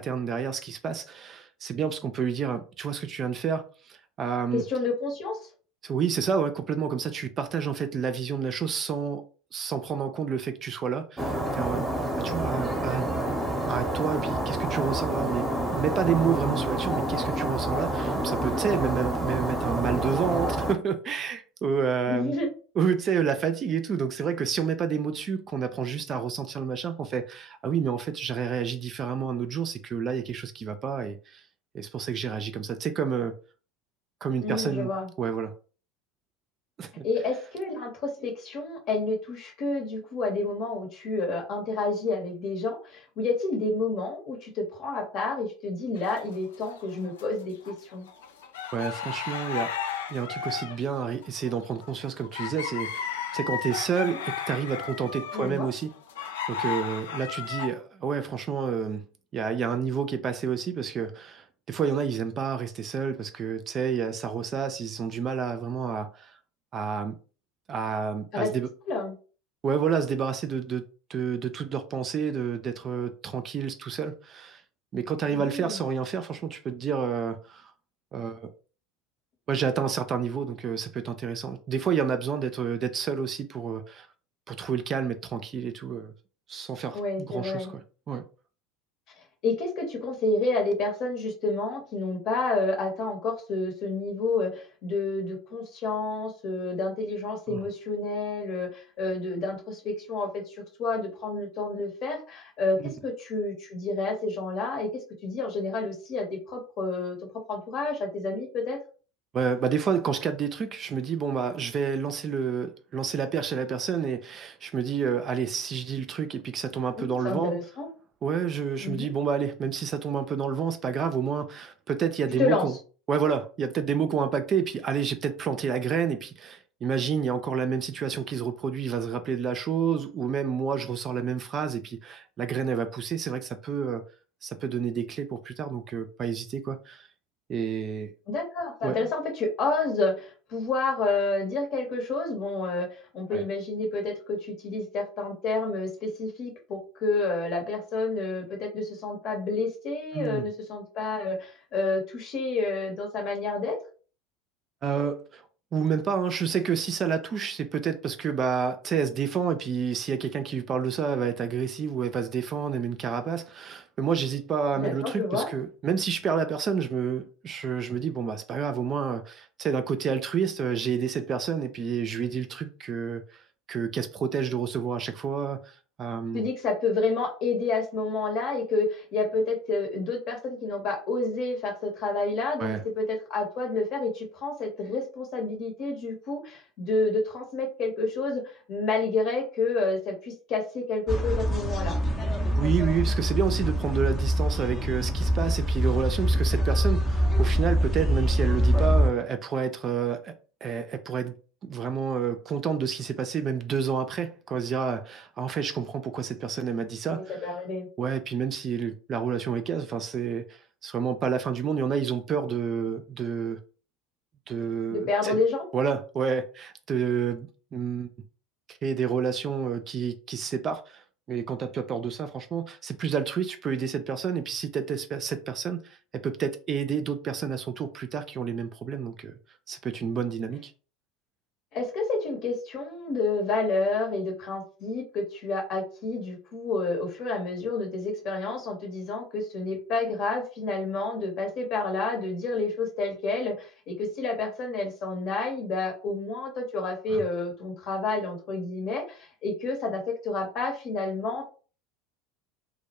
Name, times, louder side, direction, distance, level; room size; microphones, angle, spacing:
voice 1, 0.0-4.6 5.8-9.2 9.5-11.9 12.2-13.1 13.7-15.5 15.7-22.3 22.8-31.4 31.7-33.3 34.2-34.9 35.2-35.5 36.8-37.0 48.7-49.7 50.1-55.9 56.5-59.0 59.3-66.3 66.7-67.2 67.7-68.7 69.6-74.6 74.9-77.7 78.1-78.5 79.5-84.1 84.5-86.1 86.5-87.7 88.1-88.2 97.5-97.6 102.8-102.9 109.3-117.6 118.2-122.7 123.1-134.0 134.4-137.1 137.5-138.1 138.8-139.1 143.3-143.4 150.1-150.5 154.8-155.4 155.7-173.4 173.7-176.4 182.6-182.8 192.6-201.3 201.6-207.4 208.0-213.6 214.5-215.4 215.7-218.1 218.7-221.0 221.3-229.3 229.7-230.7 247.1-247.2, right 7 dB, 40° right, 0.4 m, -29 dB
voice 2, 4.5-5.4 22.1-22.5 34.4-35.1 37.0-48.1 54.0-54.2 55.3-55.7 68.3-68.5 68.9-69.1 75.3-75.8 86.9-87.7 89.4-107.2 107.5-108.8 117.0-117.9 118.8-119.1 122.4-122.7 138.3-153.8 164.8-165.5 176.3-188.4 188.7-192.0 207.1-207.9 214.9-215.7 231.7-251.5, left 3 dB, 55° left, 0.9 m, -29 dB
sound 1, 11.2-20.7, right 1 dB, 15° right, 0.7 m, -28 dB
sound 2, 45.9-47.3 47.6-57.7, left 8 dB, 80° left, 0.3 m, -34 dB
sound 3, 191.1-199.1, equal, 25° left, 0.5 m, -24 dB
2.1 x 2.0 x 2.9 m
hypercardioid pair, 80°, 0 cm